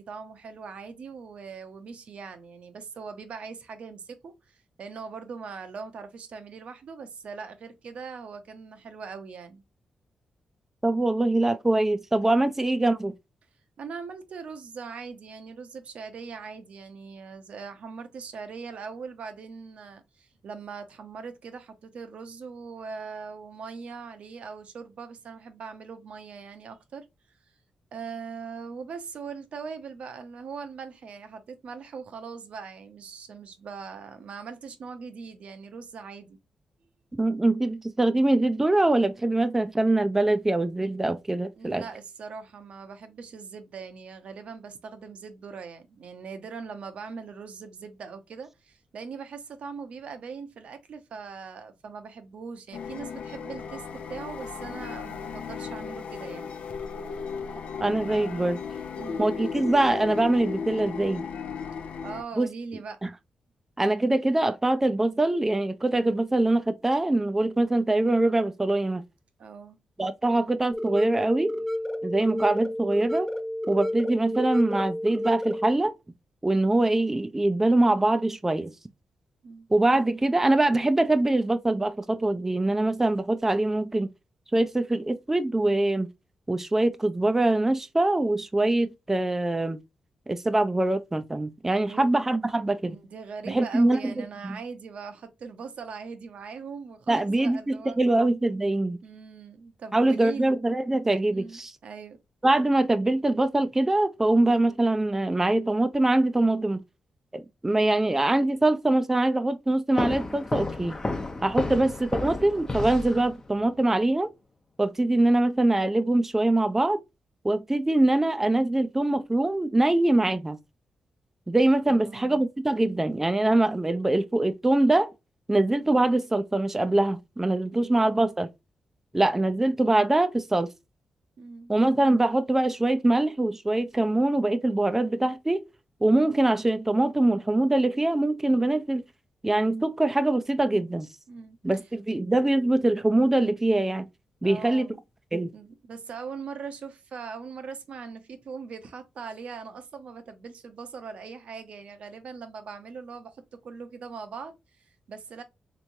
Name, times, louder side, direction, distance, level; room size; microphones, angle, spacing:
voice 1, 0.0-9.6 13.8-27.1 27.9-36.4 41.6-56.5 59.0-59.3 62.0-63.0 69.4-69.8 79.4-79.7 91.8-92.1 92.8-98.2 99.0-100.5 101.3-102.2 111.6-111.9 121.9-122.4 127.7-127.9 131.4-131.7 141.3-141.6 144.4-145.0 145.5-155.4, right 5 dB, 70° right, 0.7 m, -41 dB
voice 2, 10.8-13.1 37.2-41.8 57.8-58.6 59.2-61.2 62.4-62.5 63.0-63.1 63.8-69.0 70.0-71.5 72.0-73.3 73.7-75.9 76.4-78.7 79.7-84.1 84.5-86.1 86.5-89.8 90.3-93.0 93.5-94.1 94.4-94.6 97.1-99.0 99.9-101.7 102.4-106.8 107.3-111.0 111.4-114.3 114.8-117.0 117.4-120.6 121.5-125.1 125.5-128.5 129.1-130.7 131.7-135.6 136.0-139.0 139.4-141.1 141.6-144.1 144.4-144.9 145.3-145.5, right 2 dB, 15° right, 0.4 m, -23 dB
sound 1, 52.7-62.2, left 6 dB, 80° left, 0.5 m, -36 dB
sound 2, 70.7-75.7, left 1 dB, 10° left, 1.0 m, -31 dB
sound 3, 110.0-113.7, left 2 dB, 30° left, 0.7 m, -32 dB
3.4 x 3.0 x 2.6 m
cardioid pair, 70°, 2 cm